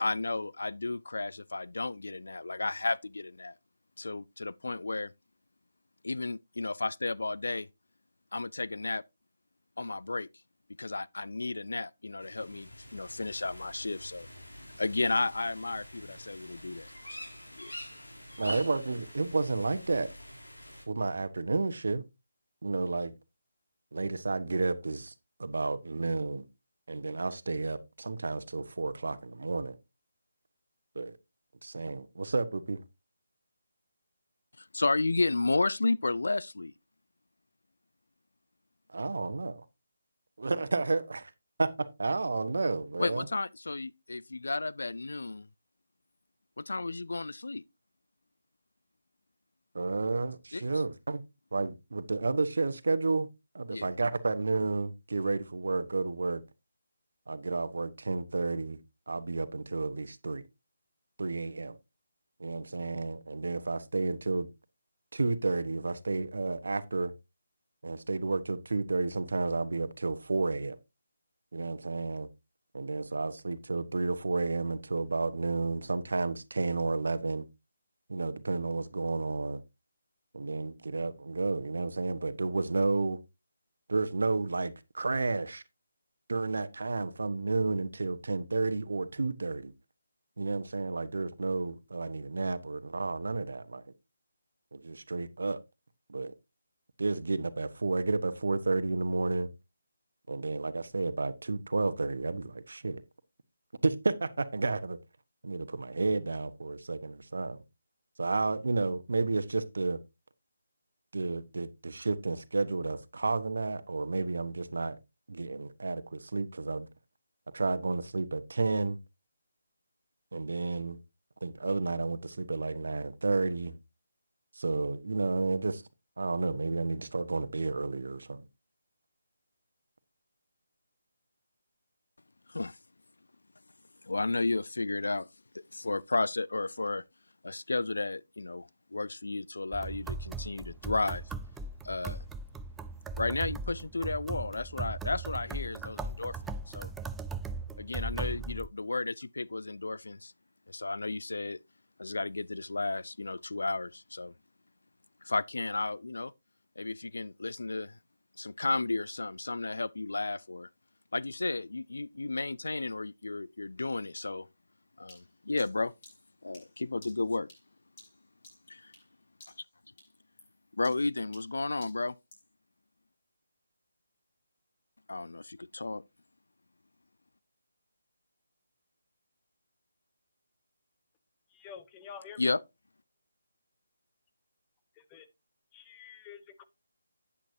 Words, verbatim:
I know I do crash if I don't get a nap. Like, I have to get a nap. So to the point where even, you know, if I stay up all day, I'm going to take a nap on my break because I, I need a nap, you know, to help me, you know, finish out my shift. So, again, I, I admire people that say we would do that. So, yeah. No, it wasn't, it wasn't like that with my afternoon shift. You know, like, latest I get up is about noon, and then I'll stay up sometimes till four o'clock in the morning. But it's saying, what's up, Rupi? So are you getting more sleep or less sleep? I don't know. I don't know, bro. Wait, what time? So if you got up at noon, what time was you going to sleep? Uh, sure. Like with the other shift schedule, if yeah. I got up at noon, get ready for work, go to work, I'll get off work ten thirty. I'll be up until at least three, three a.m. You know what I'm saying? And then if I stay until two thirty, if I stay uh, after and stay to work till two thirty, sometimes I'll be up till four a.m. You know what I'm saying? And then so I'll sleep till three or four a.m. until about noon, sometimes ten or eleven, you know, depending on what's going on. And then get up and go, you know what I'm saying? But there was no, there's no like crash during that time from noon until ten thirty or two thirty. You know what I'm saying? Like there's no, oh, I need a nap or no, none of that. Like it's just straight up. But there's getting up at four. I get up at four thirty in the morning. And then, like I said, by two, twelve thirty, I'd be like, shit. I gotta, I need to put my head down for a second or something. So I, you know, maybe it's just the, The, the the shift in schedule that's causing that, or maybe I'm just not getting adequate sleep because I I tried going to sleep at ten, and then I think the other night I went to sleep at like nine thirty. So you know, I mean, just I don't know. Maybe I need to start going to bed earlier or something. Huh. Well, I know you'll figure it out for a process or for a schedule that you know works for you to allow you to continue to thrive. Uh, right now, you're pushing through that wall. That's what I. That's what I hear is those endorphins. So again, I know you know the word that you picked was endorphins, and so I know you said I just got to get to this last you know two hours. So if I can, I'll you know maybe if you can listen to some comedy or something, something that help you laugh, or like you said, you you you maintaining or you're you're doing it. So um, yeah, bro, uh, keep up the good work. Bro, Ethan, what's going on, bro? I don't know if you could talk. Yo, can y'all hear me? Yep. Is it cheers and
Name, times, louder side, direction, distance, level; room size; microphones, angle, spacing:
voice 1, 0.0-3.5 4.0-5.1 6.0-7.7 8.3-9.0 9.8-10.3 10.8-14.3 14.8-17.2 17.5-17.8 34.6-36.7 43.0-45.5 46.6-47.6 50.5-50.7 53.7-53.9 132.5-132.8 134.0-135.3 135.7-137.0 137.4-141.2 141.8-142.2 143.2-146.9 147.7-150.3 150.7-151.6 152.0-154.3 155.2-156.3 156.8-158.0 158.4-160.7 161.1-164.5 165.0-165.9 166.4-167.5 168.7-168.9 170.7-172.1 175.1-176.0 182.4-182.6, left 3 dB, 70° left, 0.4 m, -33 dB
sound 1, 12.2-20.9, equal, 85° left, 4.0 m, -47 dB
voice 2, 18.4-20.1 20.9-22.0 22.6-23.1 23.9-25.1 25.4-26.5 26.9-29.7 30.9-31.2 31.6-32.8 38.9-39.6 40.4-41.3 41.6-43.3 49.7-51.2 51.5-53.3 53.5-56.4 57.3-58.8 59.1-60.4 61.2-61.8 62.4-64.5 65.1-67.1 67.8-70.8 71.5-72.3 72.7-77.4 78.1-79.6 80.3-83.2 83.9-85.6 86.3-89.7 90.4-93.8 94.7-95.6 96.1-96.3 97.0-99.5 100.3-103.0 103.8-105.0 105.4-107.6 108.2-110.0 111.1-115.0 115.3-116.9 117.5-119.0 120.3-121.0 121.4-123.7 124.5-125.8 126.2-128.5, right 3 dB, 65° right, 1.1 m, -31 dB
sound 2, 139.7-148.7, right 3 dB, 5° right, 0.4 m, -38 dB
sound 3, 165.1-169.1 169.4-169.7 170.0-172.5, left 2 dB, 35° left, 6.6 m, -56 dB
voice 3, 181.5-182.4 185.1-185.3 185.7-186.6, left 7 dB, 20° left, 0.9 m, -48 dB
9.9 x 9.0 x 2.7 m
figure-of-eight pair, 150°, 0 cm